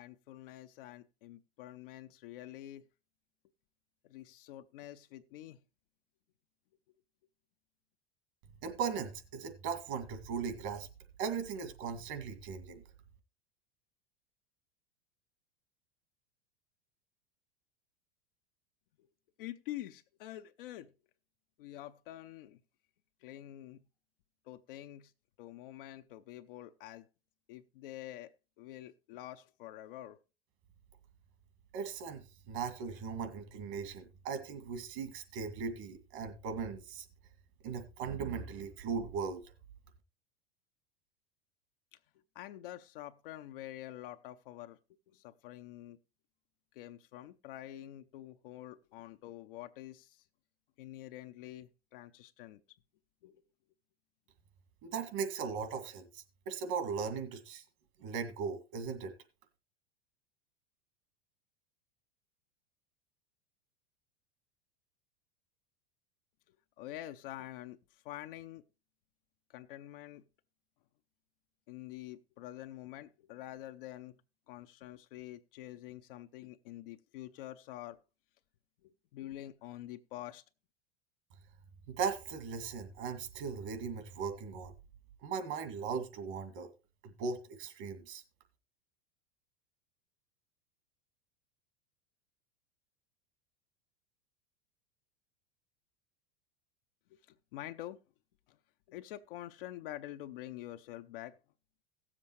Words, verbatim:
Mindfulness and impermanence really resonates with me. Impermanence is a tough one to truly grasp. Everything is constantly changing. It is, and yet we often cling to things, to moments, to people as if they will last forever. It's a natural human inclination. I think we seek stability and permanence in a fundamentally fluid world. And that's often where a lot of our suffering comes from, trying to hold on to what is inherently transistent. That makes a lot of sense. It's about learning to s- let go, isn't it? Oh, yes, and finding contentment in the present moment rather than constantly chasing something in the futures or dwelling on the past. That's the lesson I'm still very much working on. My mind loves to wander to both extremes. Mind too, it's a constant battle to bring yourself back.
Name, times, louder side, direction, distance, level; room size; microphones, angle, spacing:
voice 1, 0.0-2.9 4.0-5.6 19.0-19.1 19.4-20.9 21.6-22.6 23.2-23.9 24.4-25.1 25.4-27.1 27.5-28.3 28.6-30.2 41.9-42.0 42.3-46.0 46.7-50.2 50.8-52.6 53.2-53.4 66.8-68.6 69.5-70.2 71.7-74.2 74.5-78.0 78.8-80.4 97.1-97.2 97.5-98.0 98.5-98.6 98.9-101.4, left 14 dB, 60° left, 0.7 m, -47 dB
voice 2, 8.6-10.9 11.2-12.8 31.7-37.1 37.6-39.5 54.8-57.6 58.0-59.1 81.9-84.7 85.2-86.7 87.0-88.2, right 6 dB, 55° right, 2.1 m, -38 dB
17.0 x 7.4 x 3.1 m
hypercardioid pair, 90°, 30 cm